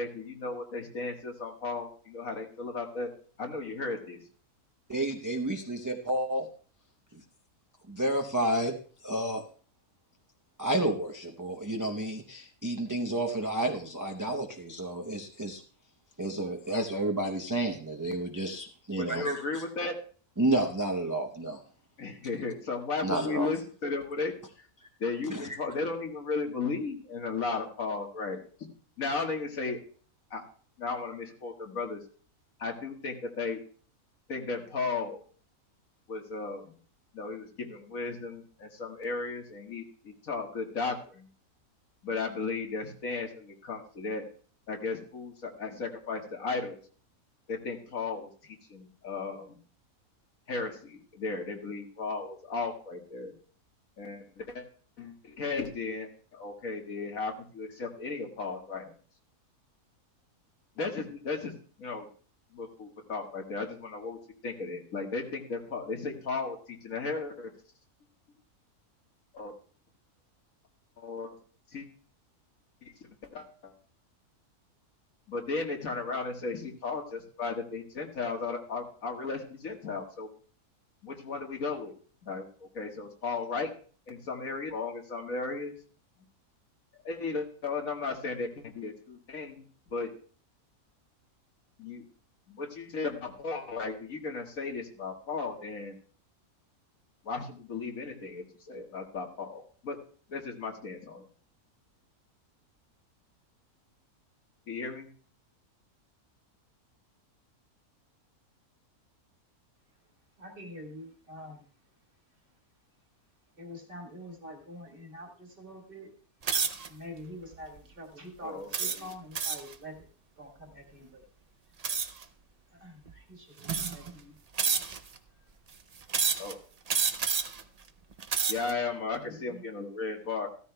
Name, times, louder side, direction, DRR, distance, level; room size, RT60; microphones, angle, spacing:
voice 1, 0.0-3.1 3.4-4.2 19.0-20.0 22.0-24.7 25.0-28.7 29.0-29.8 30.3-30.4 30.8-32.0 32.6-33.6 34.3-35.2 36.1-36.7 37.1-41.3 42.0-44.3 44.7-46.8 47.5-49.6 50.5-53.4 54.0-54.7 55.0-58.9 60.8-61.5 61.8-62.1 62.5-67.5 69.3-69.5 71.0-71.4 71.7-71.9 72.8-72.9 73.3-73.7 75.3-80.3 81.0-81.9 82.2-83.7 84.1-85.8 87.0-90.1 91.8-92.1 92.5-96.0 97.2-100.0 100.3-101.3 104.7-105.1 118.4-119.1 126.4-126.6 128.5-130.5, left 4 dB, 65° left, 2 dB, 1.9 m, -35 dB
voice 2, 4.9-6.5 7.1-7.2 7.9-8.8 9.0-9.4 10.6-15.6 16.2-19.6 20.4-21.6 23.0-23.5 25.3-25.6, right 1 dB, 20° right, 2 dB, 0.5 m, -31 dB
voice 3, 110.4-111.7 113.6-116.1 116.9-120.0 120.4-121.3 122.7-124.4 125.4-125.5 129.1-129.6, equal, 35° right, 0 dB, 1.9 m, -46 dB
sound 1, 116.4-116.9 117.5-117.8 118.7-119.7 121.8-122.2 123.1-123.2 123.6-124.1 124.6-125.2 126.1-126.5 126.9-127.6 128.1-128.7, right 6 dB, 70° right, 0.3 m, -29 dB
15.0 x 13.5 x 2.3 m, 0.41 s
omnidirectional pair, 1.6 m